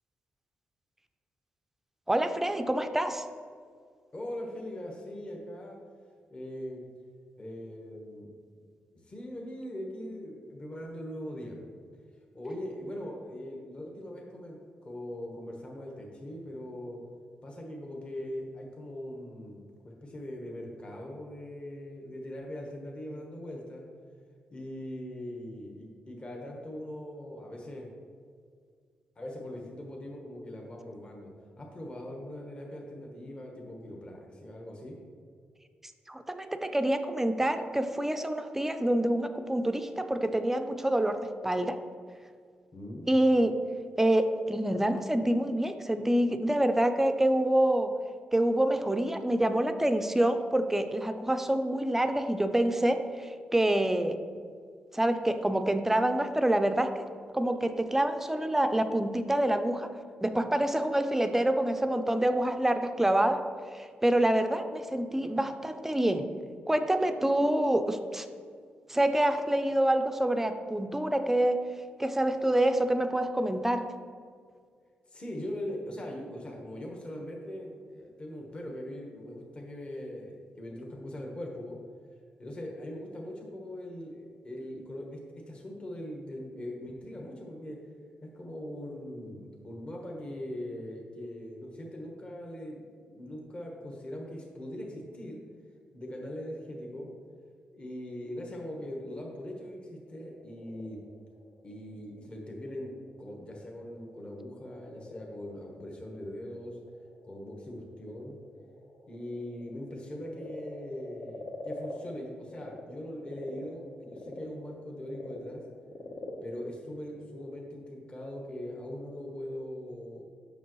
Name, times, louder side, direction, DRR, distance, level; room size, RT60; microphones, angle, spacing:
voice 1, 2.1-3.2 36.1-41.8 43.1-43.5 44.0-48.0 48.3-54.2 54.9-56.9 57.3-59.9 60.2-63.4 63.7-66.3 66.7-68.3 68.9-71.6 72.0-73.9, right 1 dB, 10° right, 8 dB, 0.4 m, -27 dB
voice 2, 4.1-5.8 6.3-6.8 7.4-8.3 9.0-11.6 12.3-14.6 14.8-17.0 17.4-23.8 24.5-27.9 29.2-31.3 31.6-34.9 42.7-43.1 75.1-81.8 82.4-85.2 85.5-87.8 88.2-95.4 95.9-97.1 97.7-101.0 101.6-102.9 103.2-106.8 107.2-108.4 109.1-115.6 116.4-120.2, left 1 dB, 30° left, 0 dB, 1.1 m, -41 dB
Frog, 99.9-112.8 113.2-117.8, left 2 dB, 65° left, 0.9 m, -46 dB
7.2 x 6.0 x 3.0 m, 2.1 s
cardioid pair, 105°, 3 cm